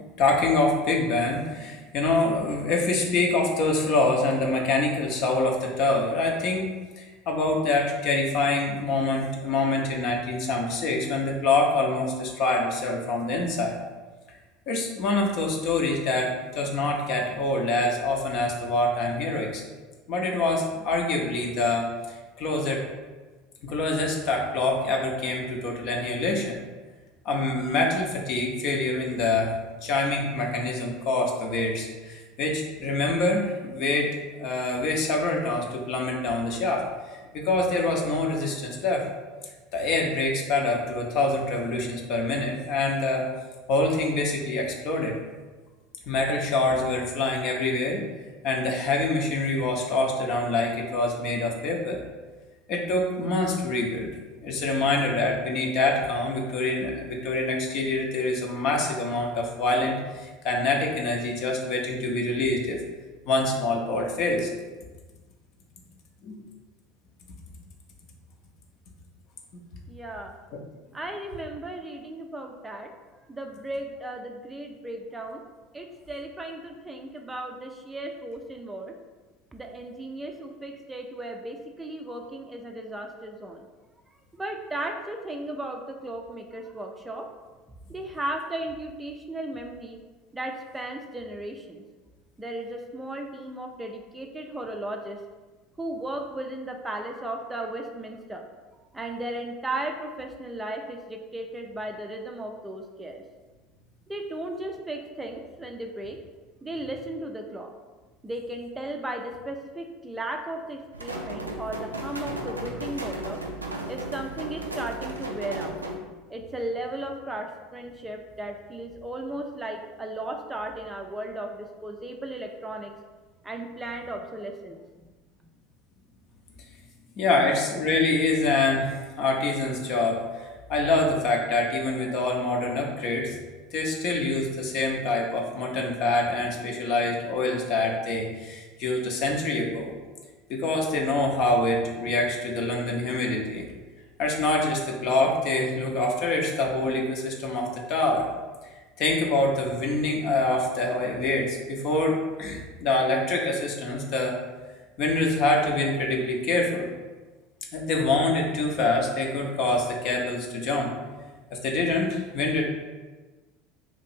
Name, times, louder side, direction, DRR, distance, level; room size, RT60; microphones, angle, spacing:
voice 1, 0.2-13.8 14.7-19.6 20.1-22.8 23.6-26.6 27.2-34.1 34.4-36.8 37.3-39.0 39.7-43.2 43.7-45.2 46.1-48.0 48.4-52.0 52.7-54.1 54.4-62.8 63.3-64.5 66.2-66.4 69.5-69.6 127.2-133.4 133.7-139.9 140.5-143.6 144.2-148.3 149.0-154.4 155.0-156.9 157.7-160.9 161.5-162.6, left 2 dB, 50° left, 1 dB, 0.7 m, -25 dB
voice 2, 69.9-70.4 70.9-72.9 73.3-75.4 75.7-78.9 79.5-83.6 84.3-87.3 87.9-90.0 90.3-91.8 92.4-95.2 95.8-98.4 98.9-103.2 104.1-106.2 106.6-107.7 108.2-113.4 113.9-115.8 116.3-122.9 123.4-124.8, right 1 dB, 15° right, 3 dB, 0.4 m, -35 dB
sound 1, 110.9-116.0, right 1 dB, 85° right, 0.3 m, -34 dB
2.8 x 2.6 x 4.2 m, 1.3 s
figure-of-eight pair, 70°, 0 cm